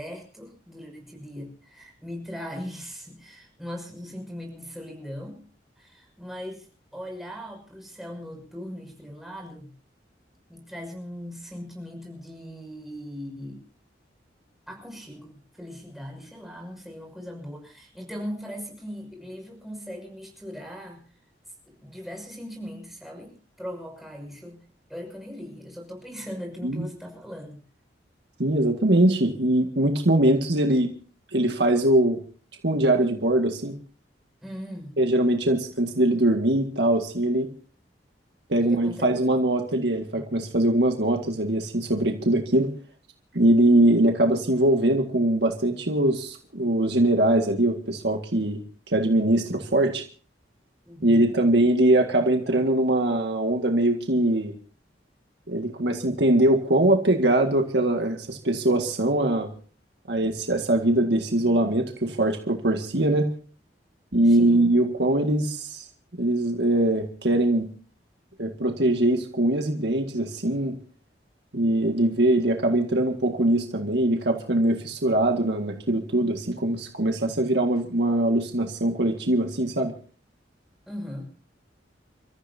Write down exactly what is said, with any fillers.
certo durante o dia me traz uma- um sentimento de solidão, mas olhar para o céu noturno estrelado me traz um sentimento de aconchego, felicidade, sei lá, não sei, uma coisa boa. Então parece que o livro consegue misturar s- diversos sentimentos, sabe? Provocar isso. Olha que eu nem li, eu só tô pensando aqui no que você tá falando. Sim, exatamente. E em muitos momentos ele, ele faz o, tipo um diário de bordo, assim, é, Hum, geralmente antes, antes dele dormir e tal, assim, ele pega ele uma, ele faz uma acontece. nota ali, ele vai, começa a fazer algumas notas ali, assim, sobre tudo aquilo, e ele, ele acaba se envolvendo com bastante os, os generais ali, o pessoal que, que administra o forte, e ele Uhum. também, ele acaba entrando numa onda meio que ele começa a entender o quão apegado aquela, essas pessoas são a, a esse, essa vida desse isolamento que o Forte propicia, né? E, e Sim. o quão eles, eles é, querem é, proteger isso com unhas e dentes, assim. E ele vê, ele acaba entrando um pouco nisso também, ele acaba ficando meio fissurado na, naquilo tudo, assim, como se começasse a virar uma, uma alucinação coletiva, assim, sabe? Uhum.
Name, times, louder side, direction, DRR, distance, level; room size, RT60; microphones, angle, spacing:
voice 1, 0.0-5.4 5.8-9.7 10.5-13.6 14.7-21.0 21.7-24.6 24.9-27.6 34.4-34.9 38.6-39.1 40.1-40.5 50.8-51.3 64.2-64.6 80.9-81.3, equal, ahead, 1 dB, 6.1 m, -39 dB
voice 2, 28.4-30.9 31.3-32.2 32.6-33.8 35.0-37.5 38.5-42.7 43.3-48.6 48.9-50.0 51.0-54.5 55.5-59.5 60.1-63.3 64.1-65.9 66.2-67.7 68.4-70.8 71.5-79.9, right 1 dB, 70° right, 3 dB, 1.9 m, -22 dB
29.5 x 14.5 x 2.8 m, 0.40 s
head